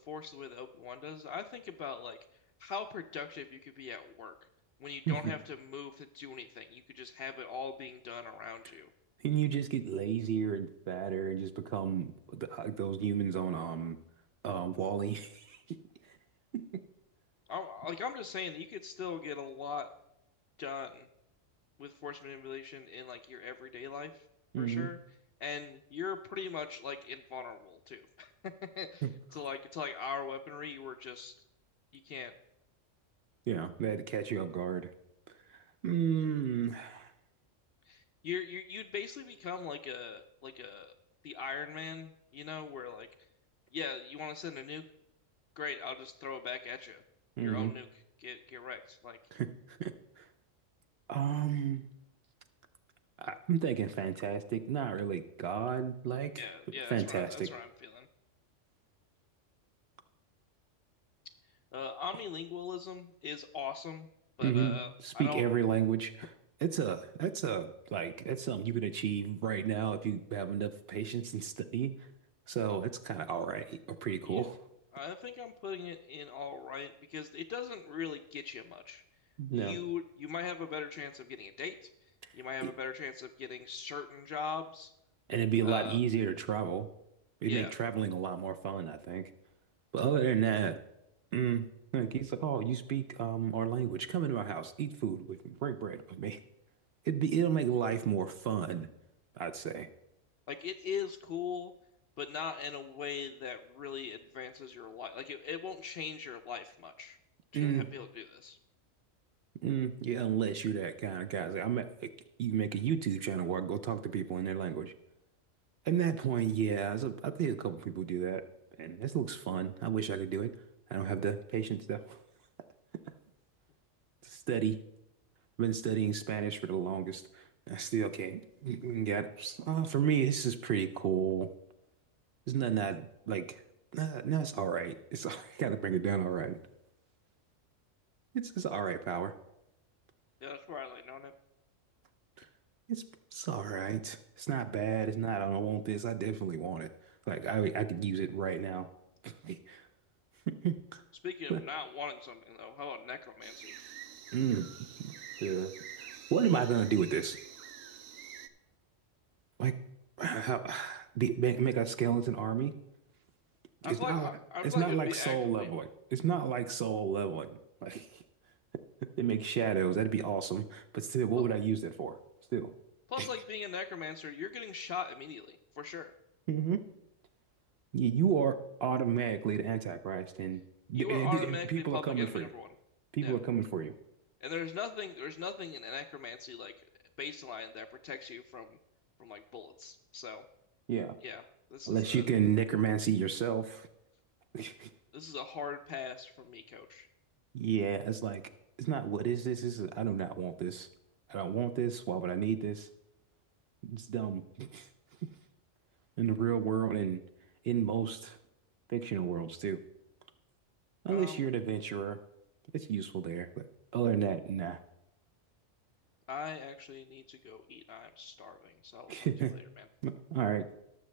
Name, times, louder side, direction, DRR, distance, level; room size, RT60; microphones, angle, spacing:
voice 1, 0.1-2.2 2.6-4.3 4.8-8.9 17.5-19.9 20.6-21.1 21.8-24.2 24.6-25.0 25.4-28.3 28.8-31.3 32.0-32.3 37.9-40.9 41.2-43.1 43.7-44.8 45.6-47.0 47.4-47.9 48.2-49.2 56.4-58.1 61.7-64.1 64.4-65.4 74.3-74.5 74.9-79.0 79.5-81.9 82.4-84.9 85.6-86.0 87.5-87.7 100.5-101.7 102.2-107.2 107.5-108.6 140.4-141.3 151.2-153.7 163.8-165.7 171.4-171.5 173.1-176.1 180.9-182.7 183.2-183.4 184.4-186.7 187.2-188.8 189.2-190.4 191.2-191.4 191.7-192.3 195.1-197.1 211.1-211.4 216.3-219.3 219.8-219.9, left 6 dB, 65° left, 9 dB, 0.6 m, -41 dB
voice 2, 9.2-14.0 14.4-15.8 16.5-16.8 24.5-24.9 29.0-29.1 33.5-34.9 35.5-37.1 47.4-47.7 49.3-50.3 51.1-51.9 53.2-56.4 56.9-57.5 64.4-66.3 66.6-72.1 72.5-74.6 79.4-79.8 82.6-82.7 85.3-86.9 87.4-89.3 89.9-90.8 91.3-91.7 91.9-96.4 97.0-98.9 99.4-99.9 107.5-107.9 109.6-112.1 112.4-114.9 115.9-118.4 118.8-120.5 120.9-122.2 124.2-124.8 125.6-131.5 132.5-133.6 133.9-136.6 138.3-139.3 142.4-142.5 142.9-143.0 143.3-146.9 147.3-148.9 149.2-149.9 150.5-151.0 151.5-151.6 154.3-154.7 155.0-155.1 155.4-157.4 159.6-159.8 160.2-162.7 163.8-164.3 164.6-168.2 169.0-172.2 172.5-172.7 173.2-173.3 176.5-176.8 177.9-180.6 180.9-182.5 183.1-183.9 190.9-191.2 191.9-193.9 194.5-194.9 197.5-198.4 198.8-200.9 201.3-202.9 203.8-204.9 205.2-205.3 206.2-207.2 207.6-208.4 208.9-209.8 211.0-212.2 212.7-213.7 213.9-214.8 219.1-219.6 220.0-220.7, right 9 dB, 60° right, 10 dB, 0.7 m, -32 dB
sound 1, 153.4-158.5, right 9 dB, 90° right, 1.0 m, -48 dB
18.5 x 6.8 x 3.2 m, 0.84 s
omnidirectional pair, 1.3 m